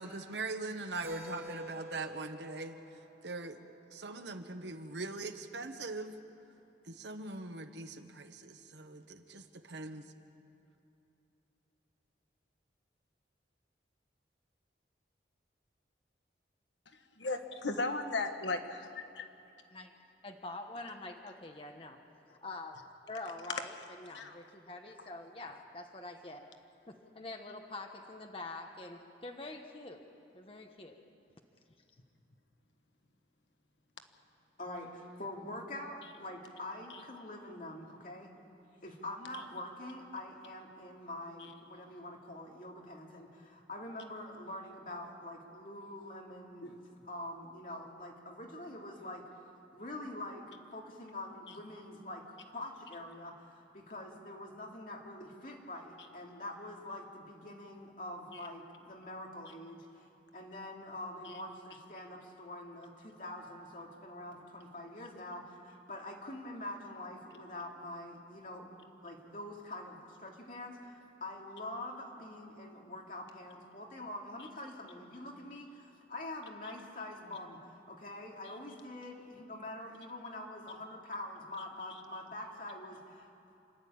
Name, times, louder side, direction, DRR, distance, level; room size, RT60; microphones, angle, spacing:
voice 1, 0.0-2.8 3.2-3.6 3.9-6.2 6.8-10.0, right 3 dB, 80° right, 7 dB, 1.3 m, -41 dB
Keyboard (musical), 1.0-5.1, equal, 50° right, 3.6 m, -49 dB
voice 2, 17.2-19.3 24.1-24.4 46.6-46.8, left 3 dB, 85° left, 6 dB, 1.4 m, -36 dB
voice 3, 20.2-22.0 22.4-22.8 23.0-26.5 26.9-30.1 30.3-31.0, left 2 dB, 30° left, 4 dB, 1.0 m, -45 dB
voice 4, 34.6-38.3 38.8-46.8 47.0-49.2 49.7-60.1 60.3-68.7 69.0-83.5, left 1 dB, 45° left, -1 dB, 2.9 m, -45 dB
29.0 x 11.0 x 8.7 m, 2.9 s
head